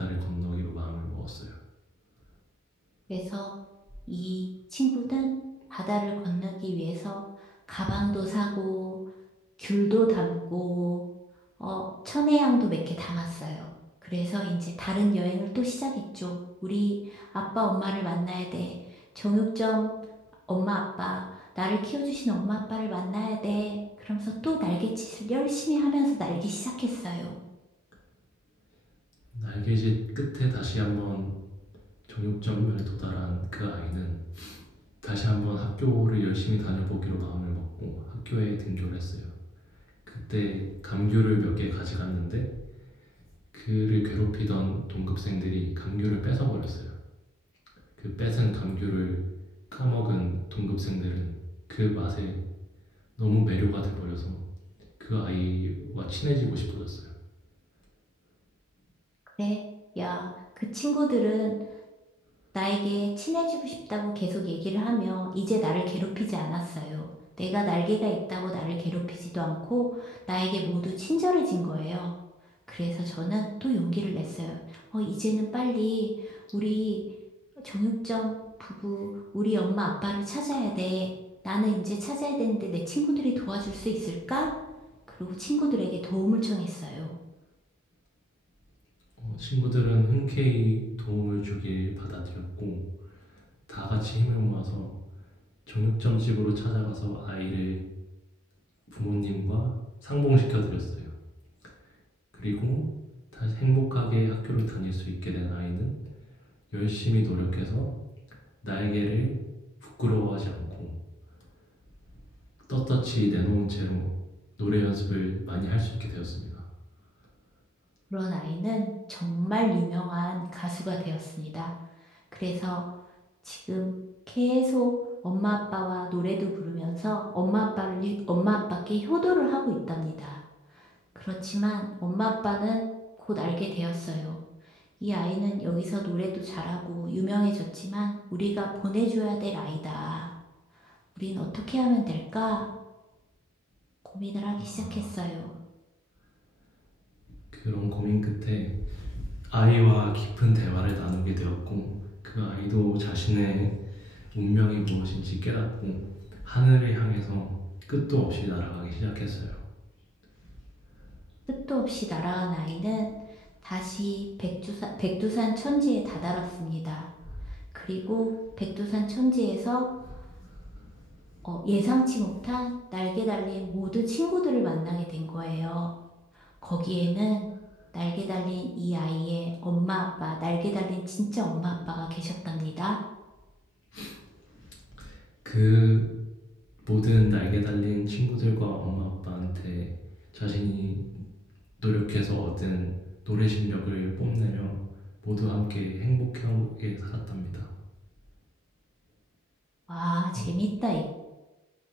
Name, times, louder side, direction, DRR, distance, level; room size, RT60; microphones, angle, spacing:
voice 1, 0.0-1.6 29.3-31.3 32.1-34.6 35.0-39.3 40.1-42.5 43.5-46.9 48.0-49.2 49.7-51.4 51.7-52.4 53.2-54.4 55.0-57.1 89.2-92.8 93.7-94.9 95.7-97.8 98.9-99.7 100.0-101.1 102.3-102.8 103.3-105.9 106.7-107.9 108.6-109.4 110.0-110.9 112.7-114.1 114.6-116.6 144.6-145.1 147.5-151.9 152.2-157.6 157.9-159.6 161.0-161.1 167.2-167.4 170.4-171.0 183.9-184.2 184.5-184.7 185.0-186.1 186.9-189.9 190.3-191.2 191.8-192.9 193.3-194.8 195.2-197.7 200.3-200.5, equal, 55° left, -2 dB, 1.2 m, -27 dB
voice 2, 3.1-3.5 4.1-5.3 5.7-7.2 7.7-9.0 9.6-11.0 11.6-13.7 14.0-19.9 20.5-27.4 59.4-59.6 60.0-60.3 60.7-61.5 62.5-67.1 67.4-72.1 72.7-77.0 77.6-78.3 78.6-81.1 81.4-84.5 85.1-87.2 118.1-121.7 122.4-122.8 123.4-123.9 124.3-124.9 125.2-130.4 131.2-132.8 133.2-134.4 135.0-140.3 141.2-142.7 144.1-145.5 161.5-163.1 163.6-167.1 167.7-169.9 171.4-175.9 176.6-177.5 177.9-183.0 199.9-201.1, equal, ahead, -4 dB, 0.4 m, -29 dB
4.8 x 3.0 x 2.9 m, 1.0 s
head